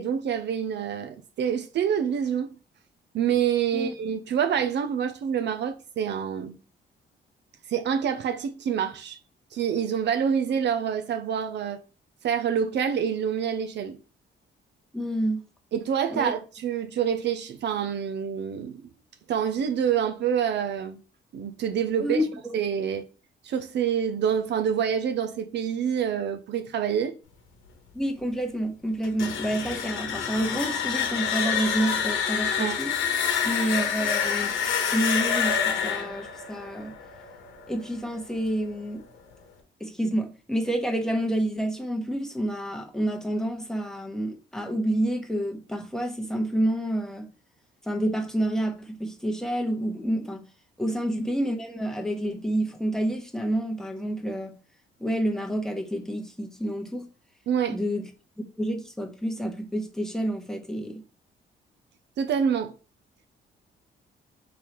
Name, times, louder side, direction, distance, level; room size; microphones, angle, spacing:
voice 1, 0.0-2.5 3.1-6.6 7.7-9.2 9.5-11.8 12.2-14.0 15.7-18.8 19.3-21.0 21.3-22.2 22.5-23.0 23.4-27.1 32.6-32.8 57.5-57.8 62.2-62.7, right 8 dB, 60° right, 0.5 m, -27 dB
voice 2, 14.9-15.5 16.1-16.3 22.0-22.3 27.9-32.9 33.4-34.5 34.9-36.9 37.7-39.0 39.8-47.3 47.8-50.4 50.8-54.5 55.0-57.1 57.7-58.1 58.6-61.0, right 1 dB, 5° left, 1.1 m, -28 dB
sound 1, 29.0-37.8, left 7 dB, 90° left, 1.0 m, -27 dB
3.6 x 3.3 x 4.4 m
cardioid pair, 90°, 20 cm